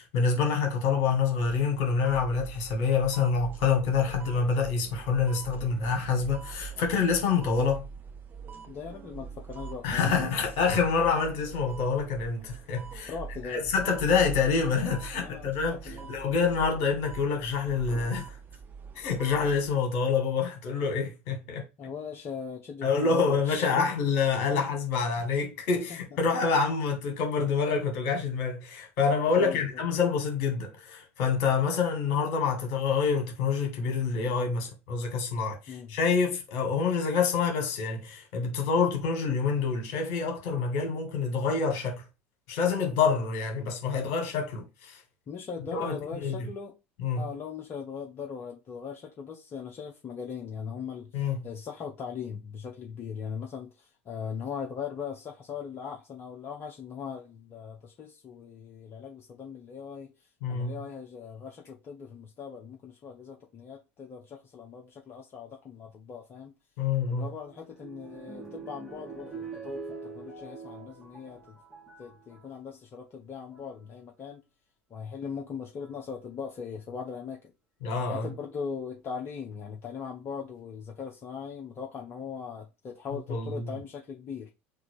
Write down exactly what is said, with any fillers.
بالنسبة لنا إحنا كطلبة وإحنا صغيرين كنا بنعمل عمليات حسابية مثلا معقدة وكده لحد ما بدأ يسمحوا لنا نستخدم الآلة الحاسبة. فاكر الاسم المطولة؟ ده يا راجل ما تفكرناش بأرقام بقى. آخر مرة عملت اسم مطولة كان إمتى؟ في رابعة ابتدائي. ستة ابتدائي تقريبا. أنت اه فاهم؟ ستة ابتدائي. لو جه النهاردة ابنك يقول لك اشرح لي ال- اشرح لي الاسم مطولة بابا هتقول له إيه؟ ولا شا- تشات جي بي تي اقول له يا باشا معرفش. احلى آلة حاسبة على عينيك. روح يا عم تكبر دماغك ما توجعش دماغك. فانا بقول لك اه يعني ده بالظبط. مثال بسيط جدا. فانت مثلا النهارده مع التغير التكنولوجي الكبير للاي اي مثلا او الذكاء الصناعي، مم. شايف أو هو مش الذكاء الصناعي بس يعني بالتطور التكنولوجي اليومين دول شايف ايه اكتر مجال ممكن يتغير شكله؟ مش لازم يتضرر يعني بس ما هيتغير شكله. مش اللي هيتضر هو وهيتغير التكنولوجيا. شكله. اه امم. لو مش هيتغير وهيتغير شكله، بس انا شايف مجالين يعني هما ال- امم. الصحة والتعليم بشكل كبير. يعني مثلا آه ان هو هيتغير بقى الصحة سواء للأحسن او للأوحش، ان هو التشخيص والعلاج باستخدام ال إيه آي. يعني ال امم. إيه آي هيغير شكل الطب في المستقبل، ممكن نشوف أجهزة وتقنيات تقدر تشخص الأمراض بشكل أسرع ودقيق من الأطباء، فاهم؟ اللي هو امم. بقى حتة إن الطب عن بعد برضه، التطور في التكنولوجيا هيسمح للناس إن هي تت- ت- يكون عندها استشارات طبية عن بعد من أي مكان، وهيحل ممكن مشكلة نقص الأطباء في في بعض الأماكن. اه. في حتة اه. برضو التعليم، يعني التعليم عن بعد والذكاء الاصطناعي متوقع إن هو تتحول طرق التعليم بشكل كبير.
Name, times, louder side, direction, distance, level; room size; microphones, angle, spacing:
voice 1, 0.0-7.8 9.8-13.1 13.4-18.4 19.0-21.6 22.8-42.0 42.5-45.0 45.7-46.5 47.0-47.3 51.1-51.4 60.4-60.8 66.8-67.3 77.8-78.3 83.3-83.8, left 5 dB, 55° left, 1.8 m, -27 dB
sound 1, 1.3-19.7, right 6 dB, 25° right, 0.8 m, -43 dB
voice 2, 8.7-10.0 13.1-13.6 15.1-16.1 21.8-23.9 24.5-24.6 25.9-26.0 29.4-29.8 35.7-36.0 45.3-46.7 47.2-66.5 67.1-71.6 72.0-74.4 74.9-77.5 78.1-84.5, left 6 dB, 35° left, 0.9 m, -40 dB
sound 2, 66.9-72.6 73.3-73.7 75.0-75.1 75.8-76.1 78.2-78.9 79.5-79.6 79.8-79.9, right 4 dB, 5° right, 1.7 m, -45 dB
3.8 x 2.7 x 4.7 m
figure-of-eight pair, 70°, 7 cm